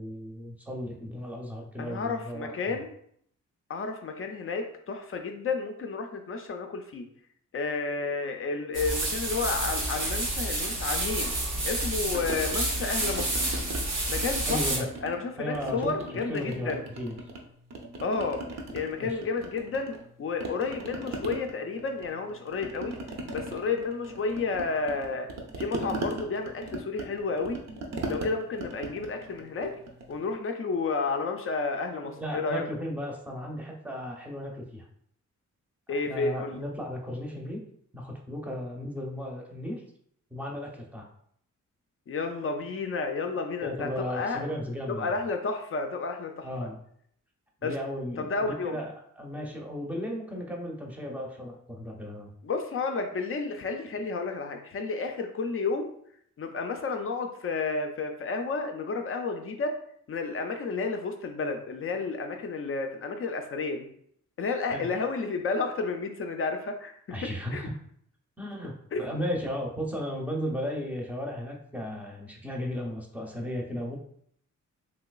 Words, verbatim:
نصلي في الجامع الازهر كده انا اعرف ونروق كده. مكان اعرف مكان هناك تحفة جدا، ممكن نروح نتمشى وناكل فيه. آه ال- المكان اللي هو على على المنفى اللي هو على النيل، اسمه آه، منفى اهل مصر. مكان ايوه ده. تحفة، انا بشوف هناك ايوه صور شفت شفت جامدة له فيديوهات جدا. كتير. اه يعني مكان جامد جدا وقريب منه شويه تقريبا، يعني هو مش قريب قوي بس قريب منه شويه. في مطعم برضه بيعمل اكل سوري حلو قوي. لو كده ممكن نبقى نجيب الاكل من هناك ونروح ناكله على ممشى اهل مصر، ايه لا ناكله رايك؟ فين بقى؟ اصل انا عندي حته حلوه ناكل فيها. ايه فين؟ احنا قول. نطلع على كورنيش النيل، ناخد فلوكه، ننزل الم- النيل، ومعانا الاكل بتاعنا. يلا بينا يلا بينا، دي ده هتبقى هتبقى اكسبيرينس جامده تبقى يعني. رحله تحفه، تبقى رحله تحفه. اه دي قشطه. اول طب ده اول دي يوم. كده ماشي، وبالليل ممكن نكمل تمشيه بقى في شارع القاهره كده. بص هقول لك بالليل، خلي خلي هقول لك على حاجه، خلي اخر كل يوم نبقى مثلا نقعد في في في قهوه، نجرب قهوه جديده من الاماكن اللي هي اللي في وسط البلد، اللي هي الاماكن اللي الاماكن الاثريه، اللي هي القه- حلو. القهاوي اللي بيبقى لها اكتر من مية سنه دي، عارفها؟ ايوه ماشي. اه بص انا لما بنزل بلاقي شوارع هناك، آه، يعني شكلها جميل قوي، اصل اثريه كده اهو.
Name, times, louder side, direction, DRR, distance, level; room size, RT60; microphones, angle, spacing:
voice 1, 0.0-2.8 14.5-14.9 15.4-16.0 16.3-17.2 19.0-19.2 32.0-34.9 35.9-37.6 37.9-39.8 40.3-41.1 43.6-45.1 46.4-46.8 47.6-52.3 64.7-64.9 67.1-67.8 68.4-68.7 69.0-74.0, equal, 5° right, 0 dB, 0.6 m, -35 dB
voice 2, 1.8-2.9 3.7-7.1 7.5-11.3 11.6-13.4 14.1-16.8 18.0-18.4 18.7-23.0 23.3-25.3 25.6-27.6 28.1-29.7 30.1-32.6 35.9-36.6 42.1-44.4 44.9-46.5 47.6-47.7 48.2-48.8 52.4-55.9 56.4-59.8 60.1-63.9 64.4-66.9 67.5-67.6 68.9-69.0, left 4 dB, 45° left, 4 dB, 0.4 m, -31 dB
sound 1, 8.7-14.8, right 1 dB, 80° right, 1.2 m, -29 dB
sound 2, 12.1-13.8 14.2-15.2 15.5-17.4 17.7-20.1 20.4-30.2, right 2 dB, 60° right, 0.6 m, -38 dB
3.3 x 2.9 x 2.3 m, 0.66 s
cardioid pair, 100°, 31 cm